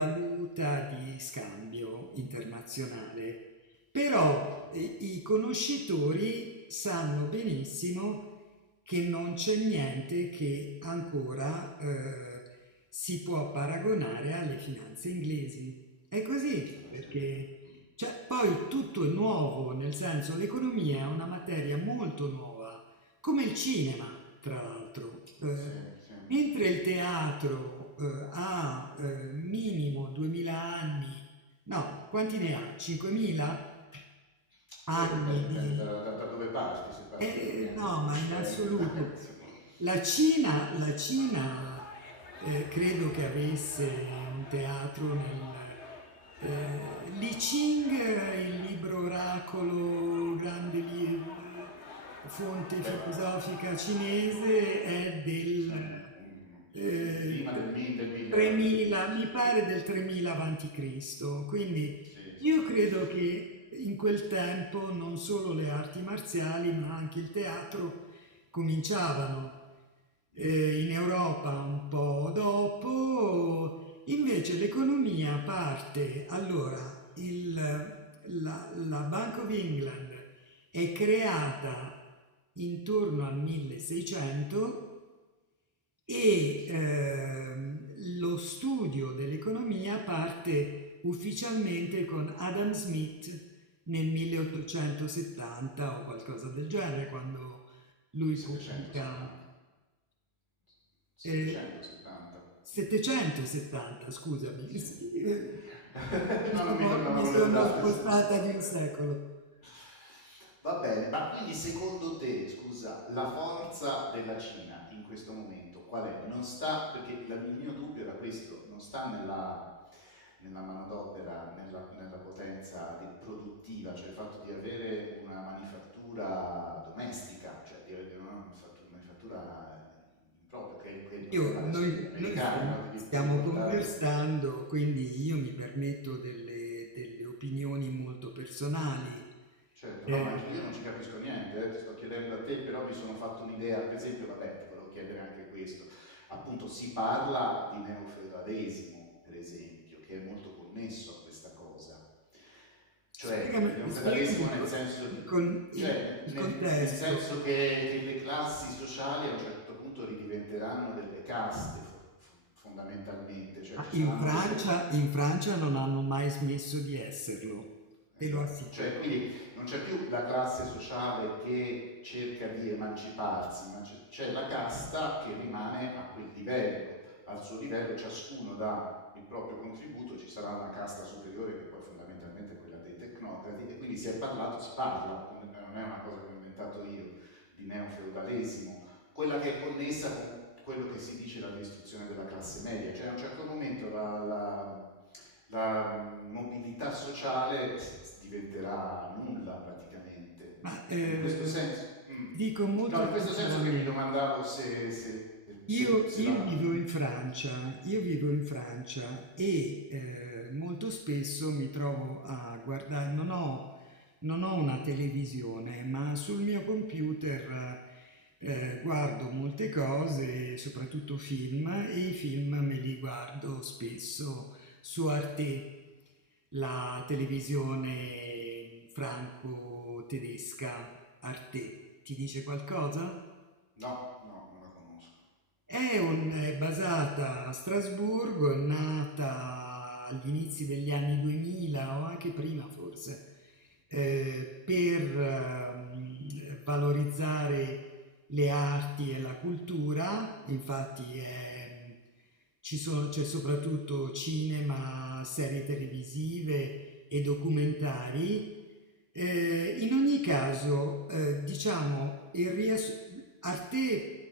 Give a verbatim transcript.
valuta di scambio internazionale, però i conoscitori sanno benissimo che non c'è niente che ancora eh, si può paragonare alle finanze inglesi. È così, perché cioè, poi tutto è nuovo, nel senso l'economia è una materia molto nuova, come il cinema tra l'altro, eh, mentre il teatro eh, ha eh, minimo duemila anni, no, quanti ne ha? cinquemila anni di... Da, da dove parti? Si parla eh, no, ma in assoluto. La Cina, la Cina eh, credo che avesse un teatro nel... Eh, Li Ching, il libro oracolo, grande libro, fonte filosofica cinese, è del... Eh, tremila, mi pare del tremila avanti Cristo, quindi io credo che in quel tempo non solo le arti marziali ma anche il teatro cominciavano eh, in Europa un po' dopo, invece l'economia parte, allora il, la, la Bank of England è creata intorno al milleseicento e eh, lo studio dell'economia parte ufficialmente con Adam Smith nel milleottocentosettanta o qualcosa del genere, quando lui pubblica eh, settecentosettanta, scusami, no, mi sono spostata di un secolo. Va bene, ma quindi secondo te, scusa, la forza della Cina in questo momento qual è? Non sta, perché il mio dubbio era questo, non sta nella, nella manodopera, nella, nella potenza produttiva, cioè il fatto di avere una manifattura domestica, cioè di avere una manifattura proprio, che, che io, noi, noi stiamo, stiamo conversando, quindi io mi permetto delle, delle opinioni molto personali. Certo, no, ma io non ci capisco niente, eh, ti sto chiedendo a te, però mi sono fatto un'idea, per esempio, vabbè, ti volevo chiedere anche questo, appunto si parla di neofeudalesimo, per esempio, che è molto connesso a questa cosa, cioè il neofeudalesimo nel senso, con cioè, il nel, nel senso che, che le classi sociali a un certo punto ridiventeranno delle caste, fondamentalmente. Cioè, in, Francia, delle... in Francia non hanno mai smesso di esserlo. Cioè, quindi non c'è più la classe sociale che cerca di emanciparsi, ma c'è la casta che rimane a quel livello, al suo livello ciascuno dà il proprio contributo, ci sarà una casta superiore che poi fondamentalmente è quella dei tecnocrati, e quindi si è parlato, si parla, non è una cosa che ho inventato io, di neofeudalesimo, quella che è connessa con quello che si dice la distruzione della classe media, cioè a un certo momento la, la, la mobilità sociale diventerà nulla praticamente. Ma, eh, in questo senso, dico molto no, in questo senso che mi domandavo se, se, io, se io vivo in Francia, io vivo in Francia e eh, molto spesso mi trovo a guardare, non ho, non ho una televisione, ma sul mio computer eh, guardo molte cose, soprattutto film, e i film me li guardo spesso su Arte, la televisione franco-tedesca. Arte, ti dice qualcosa? No, no, non la conosco. È, un, è basata a Strasburgo, è nata agli inizi degli anni duemila o anche prima forse, eh, per eh, valorizzare le arti e la cultura. Infatti è Ci sono, c'è soprattutto cinema, serie televisive e documentari. Eh, in ogni caso, eh, diciamo, il riass- Arte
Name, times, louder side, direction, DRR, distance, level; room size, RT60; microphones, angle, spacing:
voice 1, 0.0-3.4 3.9-8.2 8.9-12.4 12.9-15.7 16.1-17.5 18.0-22.8 23.2-25.7 26.3-31.2 31.7-33.6 33.9-34.0 34.9-35.9 37.2-39.1 39.8-42.2 42.4-45.8 46.4-56.1 56.7-57.6 58.3-63.5 63.7-69.5 70.4-73.7 74.1-78.0 78.2-81.9 82.6-84.8 86.1-90.7 91.0-93.4 93.9-97.8 98.1-99.3 101.2-101.6 102.7-105.6 106.5-109.2 131.3-132.7 133.1-139.2 140.1-140.7 153.1-154.7 155.3-155.9 156.4-157.2 163.8-167.6 168.2-168.9 200.6-201.7 202.3-203.1 203.4-203.9 205.7-213.6 213.9-225.6 226.5-230.9 231.2-231.7 232.0-233.2 235.7-243.2 243.9-247.8 248.3-251.9 252.6-256.7 257.1-258.5 259.1-264.1, right 1 dB, 25° right, 3 dB, 0.5 m, -32 dB
voice 2, 16.8-17.3 25.6-26.3 34.9-38.9 39.4-39.8 52.8-52.9 55.7-56.6 57.0-58.9 59.3-59.4 62.1-62.5 70.3-70.4 94.4-94.5 98.4-99.3 101.2-101.7 102.0-102.3 104.7-104.9 105.2-105.3 105.7-108.0 108.6-108.7 109.6-119.6 119.9-129.9 130.5-131.8 132.1-132.8 133.5-133.9 139.8-152.0 152.3-152.7 153.2-155.2 155.8-159.5 159.8-161.8 162.2-162.3 162.6-164.6 168.2-171.8 172.0-178.8 179.3-190.3 190.6-194.9 195.2-200.5 201.0-202.3 202.9-206.7 233.8-233.9 234.2-235.1, equal, 40° left, -7 dB, 4.0 m, -37 dB
sound 1, 41.2-55.0, left 3 dB, 65° left, 1.4 m, -47 dB
12.5 x 10.5 x 4.3 m, 1.3 s
omnidirectional pair, 1.3 m